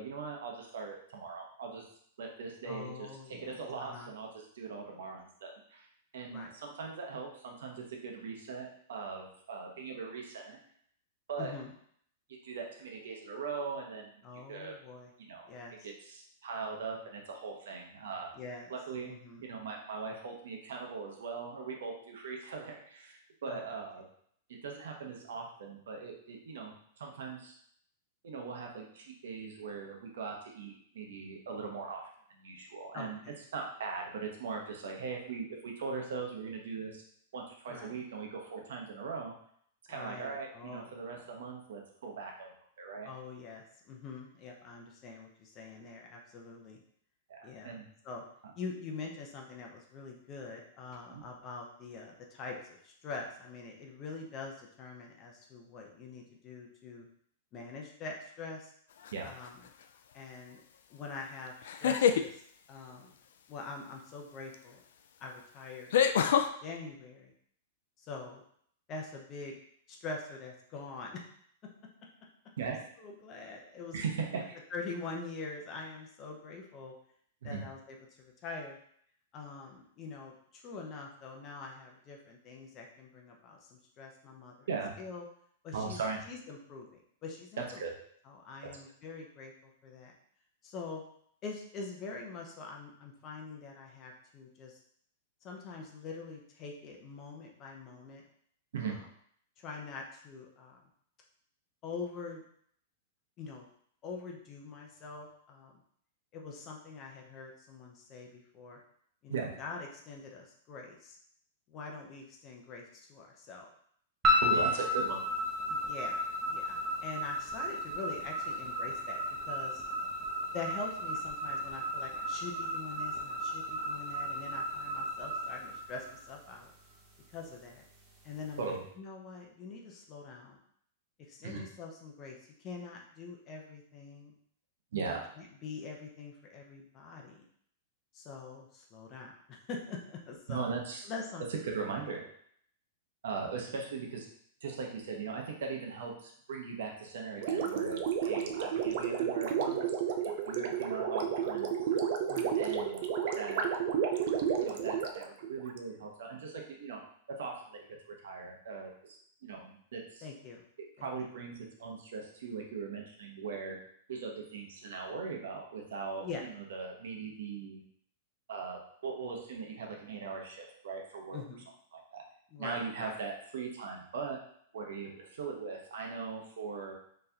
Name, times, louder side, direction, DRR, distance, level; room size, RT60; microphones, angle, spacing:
voice 1, 0.0-1.9 2.2-3.1 3.4-5.9 6.1-10.6 11.3-11.5 12.4-14.1 14.5-14.7 15.2-15.5 15.8-18.3 18.7-19.1 19.4-24.0 24.5-27.5 28.2-33.2 33.5-37.0 37.3-39.3 39.9-43.1 47.3-47.9 51.1-51.2 59.1-59.3 72.6-72.8 73.9-74.6 77.4-77.6 84.7-84.9 85.7-86.2 87.6-87.9 88.6-88.7 98.7-99.0 109.3-109.6 114.4-115.2 128.6-128.8 131.4-131.6 134.9-135.2 140.5-141.1 141.7-142.2 143.2-144.3 144.6-151.9 152.6-153.0 153.4-153.6 154.6-157.0 157.4-159.2 159.4-160.3 161.0-163.8 164.1-166.3 166.6-167.8 168.5-171.4 171.9-172.2 172.6-174.4 174.7-176.9, right 5 dB, 80° right, 1 dB, 0.9 m, -40 dB
voice 2, 2.7-4.1 6.3-6.5 11.4-11.7 14.2-15.1 15.5-15.9 18.3-18.7 19.0-19.5 23.5-23.8 32.9-33.3 37.7-37.9 39.9-40.9 43.0-46.8 47.4-47.8 48.0-48.3 48.6-57.1 57.5-58.7 59.2-59.6 60.1-60.6 60.9-62.4 62.7-63.2 63.5-64.8 65.2-65.9 66.2-67.3 68.0-68.4 68.9-69.5 69.9-71.2 72.6-74.0 74.7-76.9 77.4-78.8 79.3-84.7 85.0-85.2 85.6-86.0 86.3-87.8 88.3-90.1 90.6-91.0 91.4-94.8 95.4-98.2 98.8-99.1 99.6-100.8 101.8-102.4 103.4-103.7 104.0-105.7 106.3-108.8 109.2-111.2 111.7-113.7 114.5-114.9 115.7-119.2 119.5-119.8 120.5-126.7 127.3-127.8 128.2-130.6 131.2-134.3 135.0-137.4 138.1-140.7 141.1-141.4 142.0-142.1 148.9-149.0 152.3-152.6 160.2-160.6 161.0-161.1 166.2-166.4 171.3-171.7 172.5-173.1, left 4 dB, 25° left, 1 dB, 0.6 m, -44 dB
sound 1, 59.0-59.5 61.6-62.3 64.5-64.6 65.9-66.5, left 8 dB, 65° left, 0.3 m, -25 dB
sound 2, 114.2-126.5, equal, 15° right, 0.7 m, -34 dB
Gurgling, 147.4-155.8, right 8 dB, 45° right, 0.4 m, -31 dB
4.5 x 3.2 x 2.8 m, 0.64 s
supercardioid pair, 170°, 0 cm